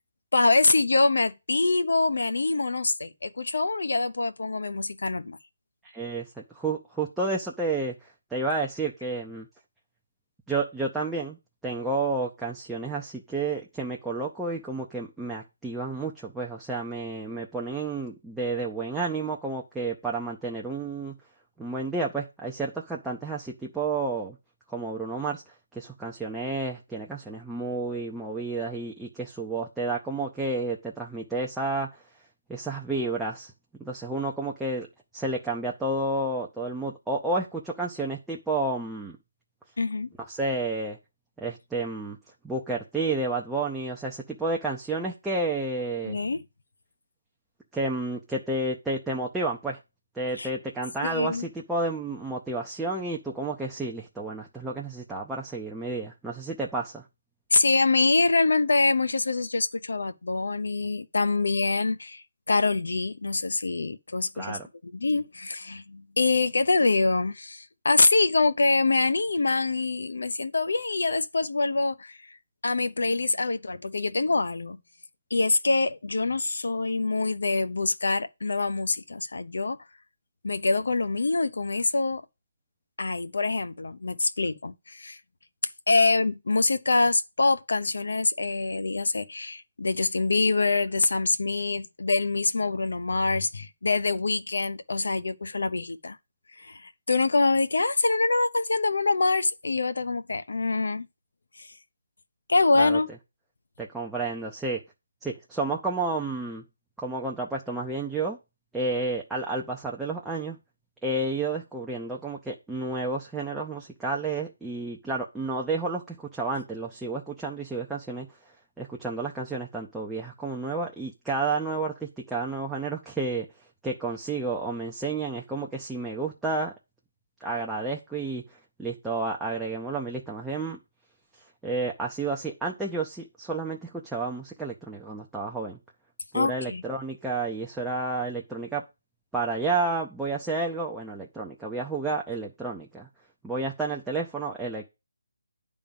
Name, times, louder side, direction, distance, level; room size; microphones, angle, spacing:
voice 1, 0.3-5.4 39.8-40.1 46.0-46.4 50.4-50.5 51.0-51.5 57.5-72.2 72.6-74.8 75.3-79.8 80.4-82.2 83.0-85.2 85.9-96.2 96.6-101.1 102.5-103.1 136.3-136.8, left 3 dB, 65° left, 0.9 m, -25 dB
voice 2, 5.9-6.3 6.5-7.9 8.3-9.5 10.5-11.4 11.6-21.1 21.6-24.4 24.7-25.4 25.7-31.9 32.5-33.5 33.8-34.9 35.1-39.2 40.3-41.0 41.4-42.2 42.4-46.2 47.7-49.8 50.1-57.0 64.3-64.7 102.8-103.0 103.8-104.8 105.2-106.6 107.0-108.4 108.7-110.6 111.0-118.3 118.8-123.5 123.8-126.7 127.4-128.4 128.8-130.8 131.6-135.8 136.3-138.8 139.3-143.1 143.4-144.8, right 3 dB, ahead, 0.5 m, -31 dB
10.0 x 3.7 x 6.9 m
hypercardioid pair, 175°, 0 cm